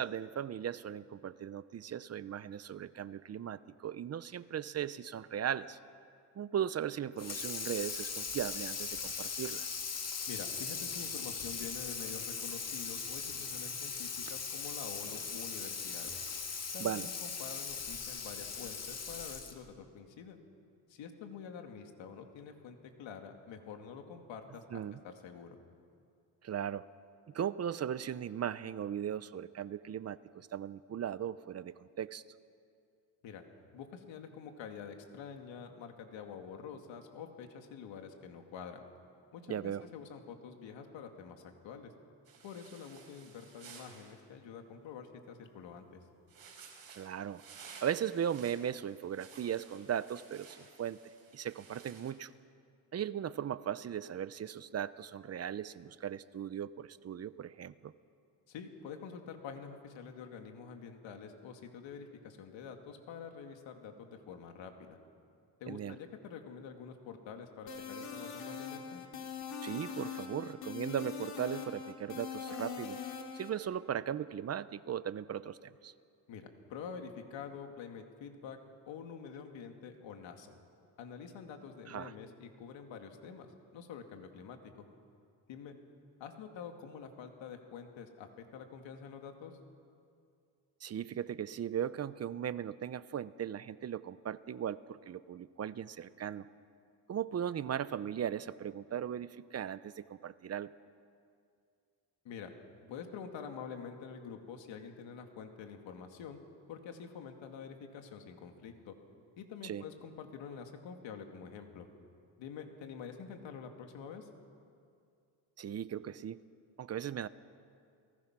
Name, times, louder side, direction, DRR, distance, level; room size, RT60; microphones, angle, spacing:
voice 1, 0.0-5.8 6.4-9.7 16.8-17.1 24.7-25.0 26.4-26.9 27.3-32.2 39.5-39.8 46.9-47.4 47.8-51.0 51.3-52.3 52.9-57.9 65.7-66.0 69.6-73.0 73.3-75.9 81.9-82.1 90.8-96.5 97.1-100.7 109.6-109.8 115.6-116.4 116.8-117.3, right 9 dB, 35° right, 16 dB, 0.6 m, -38 dB
Water tap faucet / Sink (filling or washing), 7.2-19.7, left 5 dB, 35° left, 2.0 m, -39 dB
voice 2, 10.3-16.3 16.7-20.4 20.9-25.6 33.2-33.4 33.7-38.8 39.3-41.9 42.4-46.0 58.5-65.0 65.6-69.0 76.3-78.6 78.9-80.6 81.0-84.8 85.5-85.7 86.2-89.5 102.2-102.5 102.9-106.4 106.7-108.9 109.4-111.9 112.4-114.3, left 6 dB, 80° left, 4 dB, 2.4 m, -47 dB
sound 1, 42.2-44.2 46.3-52.1, right 5 dB, 50° right, 5.2 m, -55 dB
sound 2, 67.7-73.5, left 6 dB, 55° left, 2.5 m, -42 dB
29.5 x 19.5 x 6.1 m, 2.3 s
cardioid pair, 135°, 44 cm